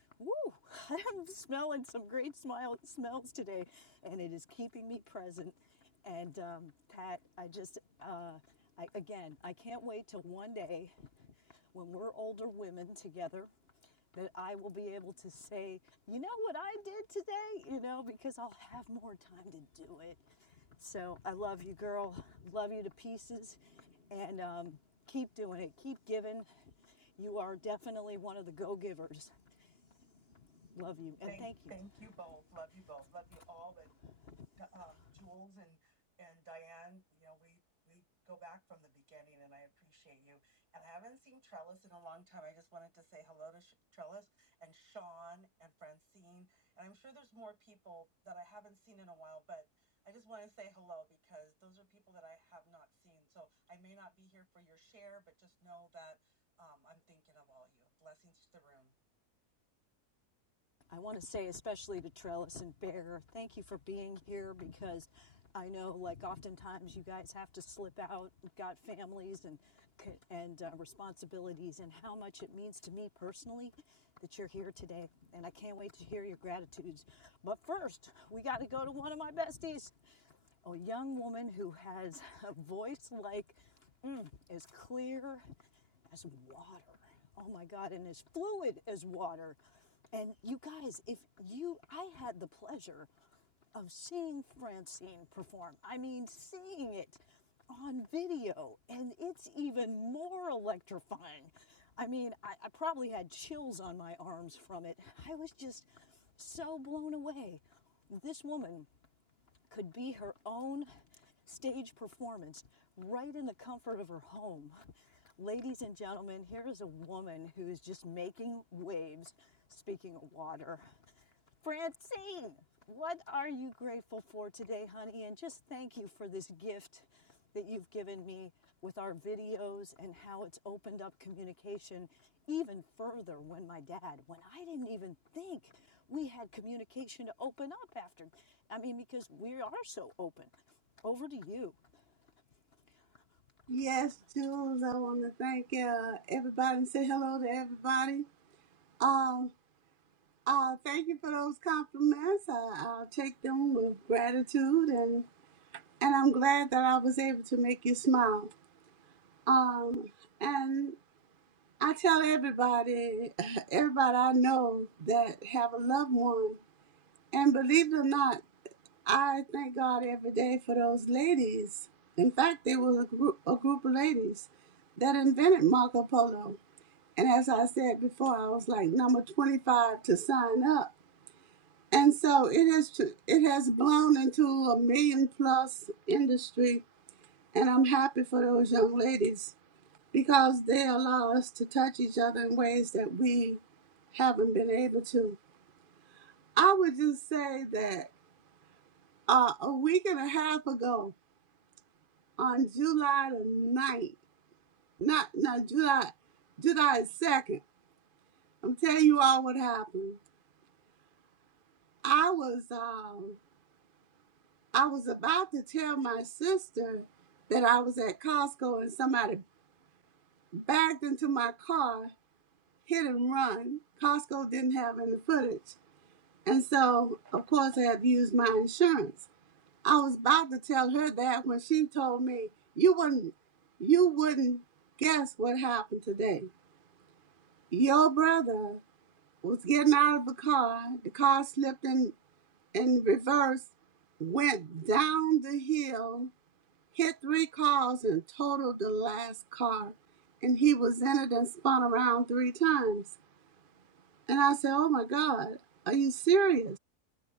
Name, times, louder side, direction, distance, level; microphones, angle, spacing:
voice 1, 0.0-13.5 13.8-24.8 25.1-29.8 30.1-31.5 34.3-34.5 60.9-68.3 68.6-80.4 80.6-83.7 84.0-85.5 86.1-93.1 93.3-93.4 93.7-97.4 97.7-107.8 108.1-108.9 109.7-121.2 121.6-140.5 141.0-142.0 142.9-143.1, left 3 dB, 45° left, 1.3 m, -44 dB
voice 2, 31.3-34.1 34.6-58.9, right 3 dB, 80° right, 7.5 m, -55 dB
voice 3, 143.7-148.3 149.0-149.5 150.5-155.3 156.0-158.5 159.5-160.1 160.4-161.0 161.8-166.6 167.3-168.4 169.1-171.7 172.2-174.4 175.0-176.6 177.2-180.9 181.9-185.8 186.1-186.8 187.5-189.5 190.1-193.6 194.1-195.4 196.6-198.1 199.3-201.1 202.4-204.1 205.0-206.1 206.6-207.6 208.6-210.2 212.0-213.4 214.7-217.1 217.5-219.4 220.5-222.1 222.9-225.6 226.5-229.1 229.8-232.5 232.8-233.3 233.8-234.6 235.0-236.5 237.7-238.8 239.4-242.1 242.7-243.6 244.2-246.3 247.0-249.9 250.4-253.1 254.3-255.6 255.9-256.8, right 6 dB, 40° right, 1.0 m, -28 dB
omnidirectional pair, 1.7 m